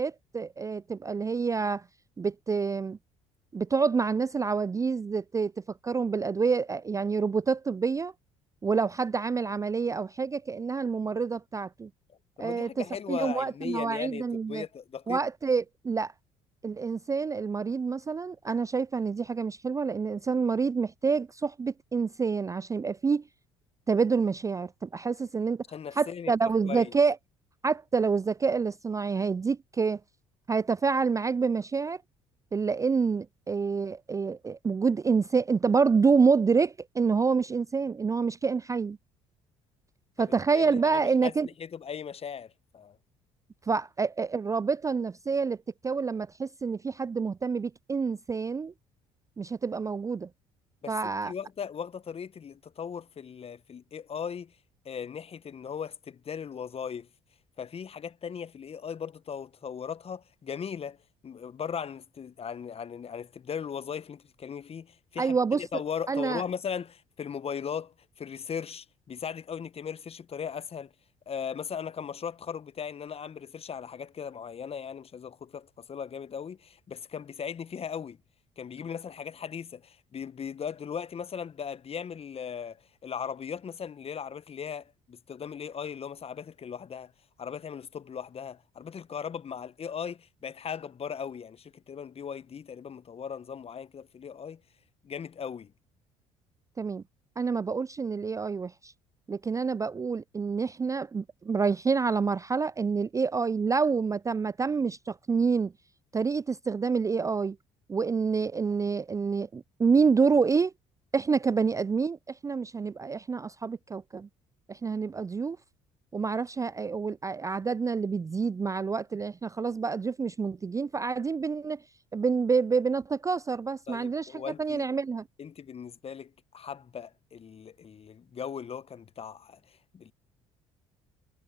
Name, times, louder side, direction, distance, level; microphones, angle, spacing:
voice 1, 0.0-1.8 2.2-3.0 3.5-5.5 5.8-8.1 8.6-11.9 12.4-14.6 15.1-16.1 16.6-23.2 23.9-25.6 26.0-27.2 27.6-30.0 30.5-32.0 32.5-39.0 40.2-41.5 43.7-45.6 45.8-48.7 49.4-50.3 50.9-51.3 65.2-65.6 66.1-66.4 96.8-97.0 97.4-98.9 99.3-105.7 106.1-107.6 107.9-110.7 111.1-114.3 114.7-115.6 116.1-121.8 122.1-125.2, right 5 dB, 20° right, 0.4 m, -27 dB
voice 2, 12.1-15.2 25.7-26.3 26.6-27.0 40.2-43.0 50.8-54.5 54.8-57.1 57.6-61.0 61.2-70.9 71.3-78.2 78.6-87.1 87.4-94.6 95.0-95.7 123.9-124.9 125.4-130.1, left 7 dB, 35° left, 1.2 m, -38 dB
figure-of-eight pair, 55°, 17 cm